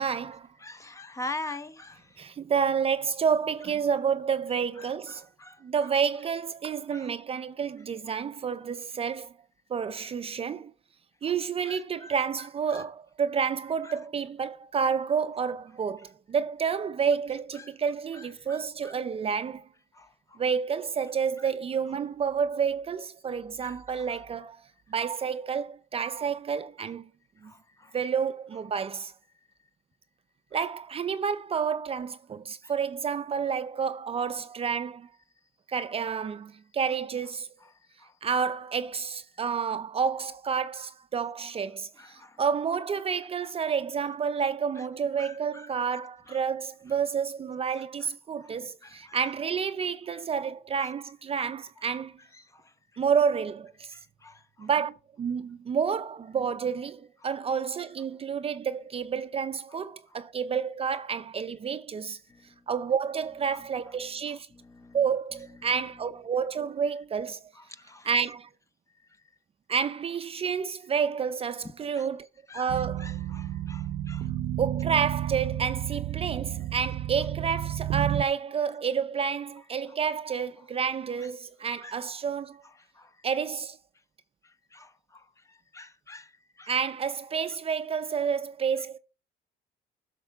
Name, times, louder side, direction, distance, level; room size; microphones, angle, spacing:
voice 1, 0.0-0.5 2.2-5.3 5.6-9.3 9.7-10.7 11.2-19.7 20.4-24.6 24.9-27.1 27.4-27.5 27.9-29.1 30.5-35.1 35.7-37.5 38.2-52.1 53.0-53.9 54.6-62.2 62.7-64.5 64.9-67.5 68.0-68.5 69.7-72.3 72.5-73.2 74.6-82.6 83.2-83.8 86.7-89.0, right 6 dB, 35° right, 0.6 m, -29 dB
voice 2, 0.6-2.2 4.8-4.9 5.4-5.9 6.9-7.1 11.2-11.3 11.7-12.1 12.7-12.8 17.6-17.7 18.1-19.0 19.9-20.4 23.6-23.8 27.4-28.0 32.6-32.7 38.0-38.1 42.0-42.4 44.0-44.1 45.2-45.7 46.3-46.4 48.4-48.5 48.8-49.2 50.8-50.9 52.4-52.7 53.9-54.7 62.3-62.5 64.5-65.0 67.5-68.1 71.9-72.1 72.5-72.7 73.0-74.3 81.2-81.3 81.8-82.0 82.6-83.1 84.4-86.3 86.6-86.7, left 2 dB, 15° left, 1.0 m, -44 dB
sound 1, 72.7-78.2, right 12 dB, 75° right, 0.7 m, -31 dB
12.0 x 6.7 x 3.6 m
cardioid pair, 110°, 17 cm